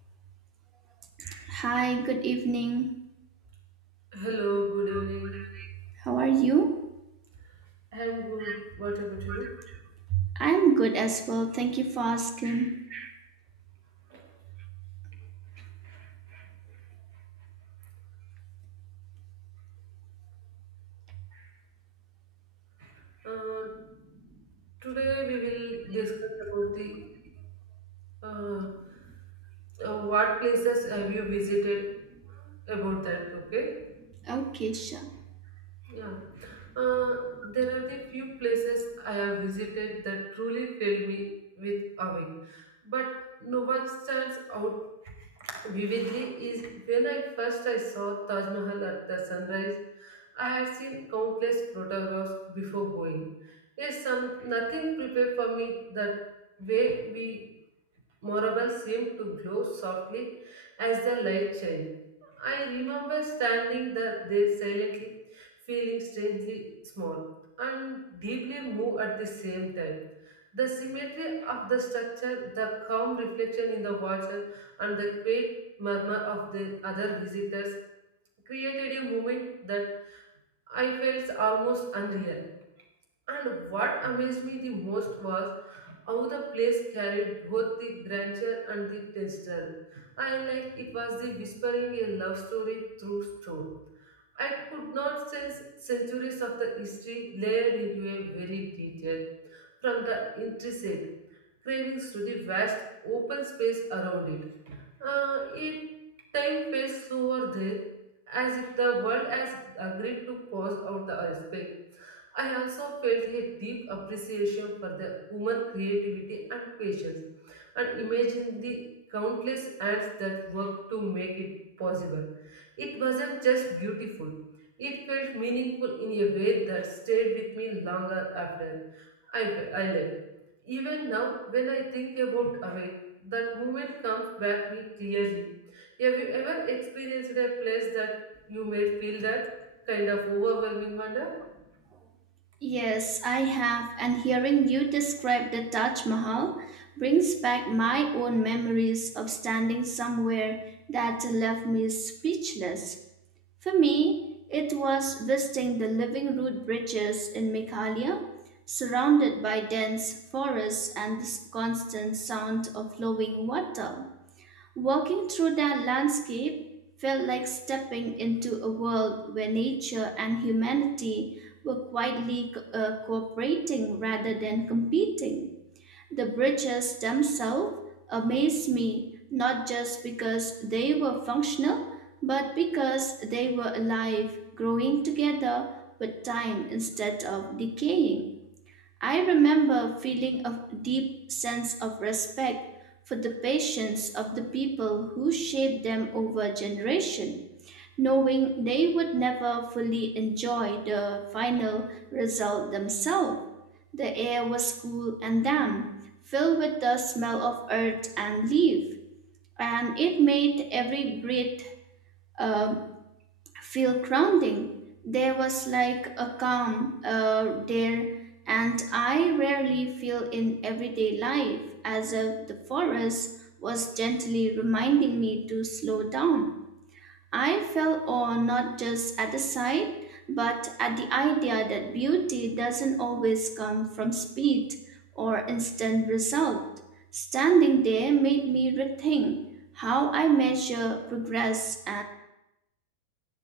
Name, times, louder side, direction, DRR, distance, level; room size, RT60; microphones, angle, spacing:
voice 1, 1.5-2.9 4.9-5.0 5.3-6.7 8.4-8.6 9.3-9.5 10.1-13.1 16.3-16.4 28.6-28.7 34.2-35.1 142.6-153.0 153.6-154.2 154.5-158.2 158.7-164.1 164.8-166.6 167.0-175.5 175.9-177.7 178.1-181.9 182.2-185.7 186.0-188.3 189.0-192.6 193.1-203.4 203.9-205.9 206.3-208.8 209.6-211.7 212.4-212.8 213.5-214.7 215.0-218.1 218.5-223.3 223.6-226.5 227.0-234.7 235.2-236.6 237.1-239.4 239.8-242.0, right 4 dB, 30° right, 6 dB, 2.7 m, -27 dB
voice 2, 4.1-5.4 7.9-9.5 12.4-12.6 14.1-14.2 15.8-16.0 21.3-21.4 22.8-22.9 23.2-23.7 24.8-27.0 28.2-28.7 29.8-31.9 32.7-33.7 35.9-41.3 41.6-44.8 45.4-53.3 53.8-56.2 56.6-57.4 58.2-61.9 62.2-66.7 67.0-67.2 67.6-70.0 70.3-75.5 75.8-77.7 78.5-80.2 80.7-82.4 83.3-93.7 94.4-99.2 99.5-101.1 101.6-104.4 104.7-105.8 106.3-107.8 108.3-117.2 117.5-121.5 121.8-124.3 124.8-130.1 130.6-133.0 133.2-138.2 138.5-139.5 139.9-141.4, right 4 dB, 50° right, 2 dB, 5.2 m, -31 dB
16.5 x 7.8 x 9.4 m, 0.89 s
figure-of-eight pair, 90°, 0 cm